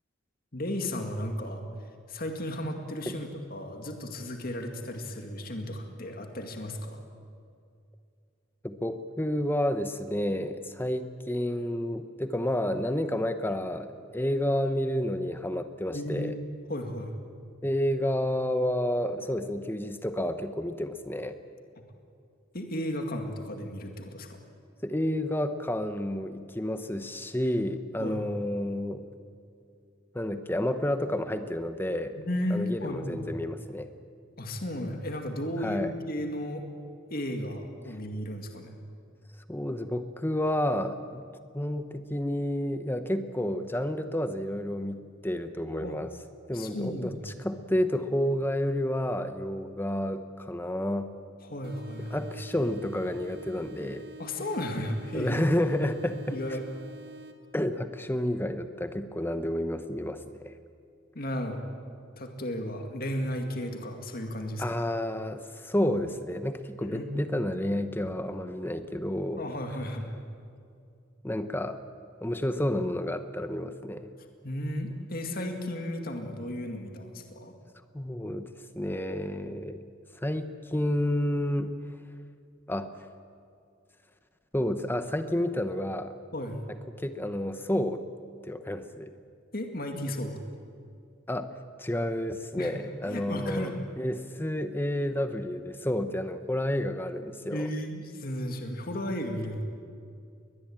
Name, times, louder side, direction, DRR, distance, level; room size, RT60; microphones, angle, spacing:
voice 1, 0.5-1.6 2.1-7.0 15.9-16.4 16.7-17.1 22.5-24.4 28.0-28.2 32.2-33.4 34.4-36.6 37.1-38.7 45.8-46.0 46.5-47.3 51.4-52.3 54.2-55.4 56.3-56.7 61.1-61.7 62.2-64.8 66.8-67.1 69.4-70.1 74.4-77.5 86.3-86.6 89.5-90.4 92.6-92.7 93.0-93.8 97.5-99.7, left 1 dB, 45° left, 4 dB, 2.2 m, -34 dB
voice 2, 8.6-16.4 17.6-21.4 24.8-29.0 30.1-32.2 32.5-33.9 35.6-36.0 39.5-41.2 41.5-46.1 46.5-51.1 52.1-54.1 55.1-56.5 57.5-60.5 64.6-69.5 71.2-71.8 72.2-74.1 77.9-78.5 78.7-79.8 80.2-81.7 82.7-82.9 84.5-86.1 87.0-88.0 88.5-89.1 91.3-97.7, left 1 dB, 10° left, 9 dB, 0.9 m, -30 dB
sound 1, 51.6-57.6, right 2 dB, 50° right, 2.0 m, -47 dB
22.0 x 20.5 x 8.8 m, 2.4 s
head